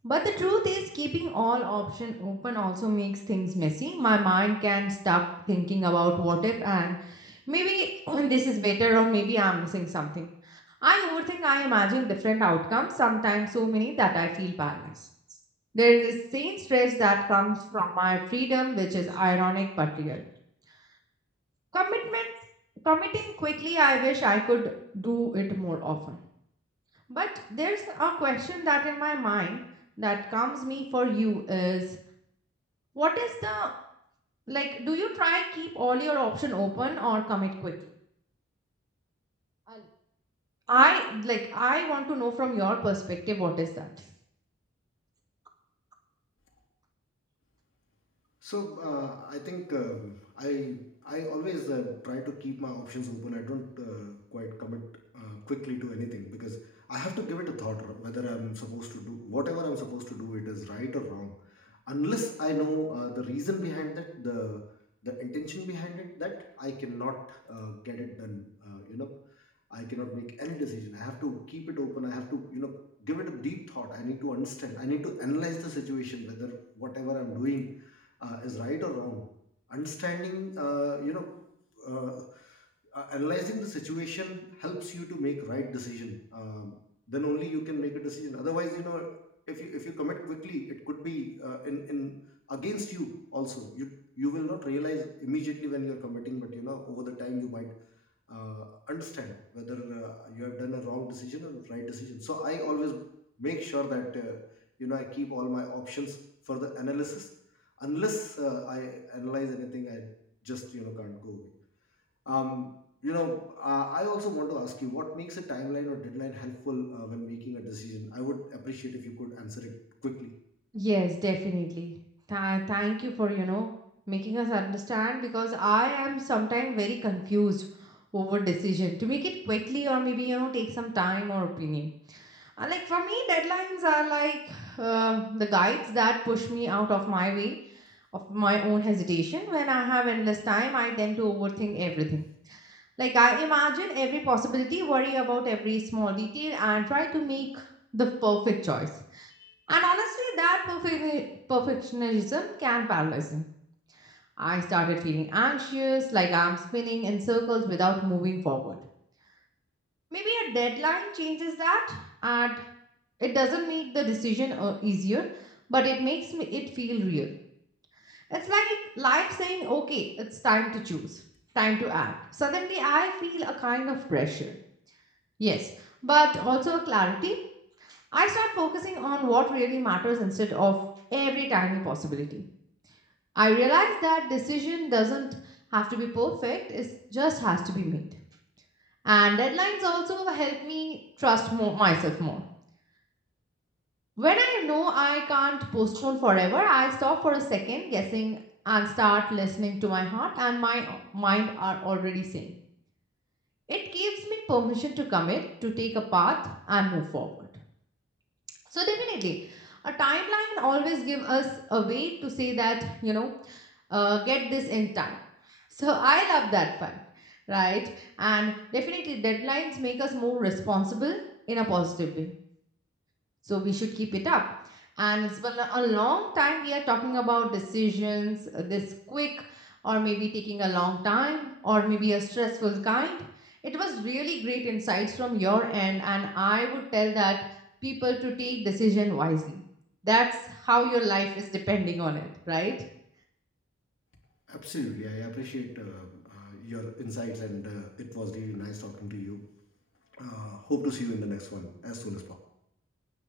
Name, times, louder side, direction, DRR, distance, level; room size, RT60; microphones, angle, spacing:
voice 1, 0.0-5.2 5.5-14.9 15.7-20.2 21.7-22.3 22.8-26.2 27.1-29.6 30.0-31.8 33.0-33.7 34.5-37.7 39.7-39.8 40.7-43.9 120.7-121.9 122.3-123.7 124.1-127.6 128.1-132.3 132.6-137.5 138.3-147.7 147.9-148.9 149.1-149.3 149.7-151.2 151.5-153.4 154.4-158.8 160.1-162.5 163.2-165.2 165.7-167.3 168.3-171.2 171.5-172.1 172.4-174.6 175.4-175.6 176.0-177.4 178.1-180.8 181.1-182.4 183.3-185.3 185.7-186.9 187.1-188.0 189.0-192.4 194.2-198.4 198.6-202.5 203.7-207.3 208.7-213.6 213.9-215.1 215.8-216.9 217.5-221.2 221.5-222.3 223.5-224.4 225.0-233.2 233.6-237.4 237.8-239.6 240.0-242.7, right 1 dB, 20° right, 4 dB, 1.3 m, -27 dB
voice 2, 48.4-54.8 55.1-56.6 56.9-64.6 65.0-69.1 69.7-72.7 73.0-79.2 79.7-81.3 81.7-82.6 82.9-86.7 87.1-89.1 89.5-92.1 92.5-97.7 98.3-103.0 103.4-104.4 104.8-106.2 106.5-107.3 107.8-110.1 110.4-111.5 112.3-112.7 113.0-119.7 120.0-120.3 149.3-149.5 244.5-249.4 250.2-252.3, left 1 dB, 80° left, 1 dB, 3.1 m, -34 dB
27.5 x 9.5 x 3.8 m, 0.72 s
head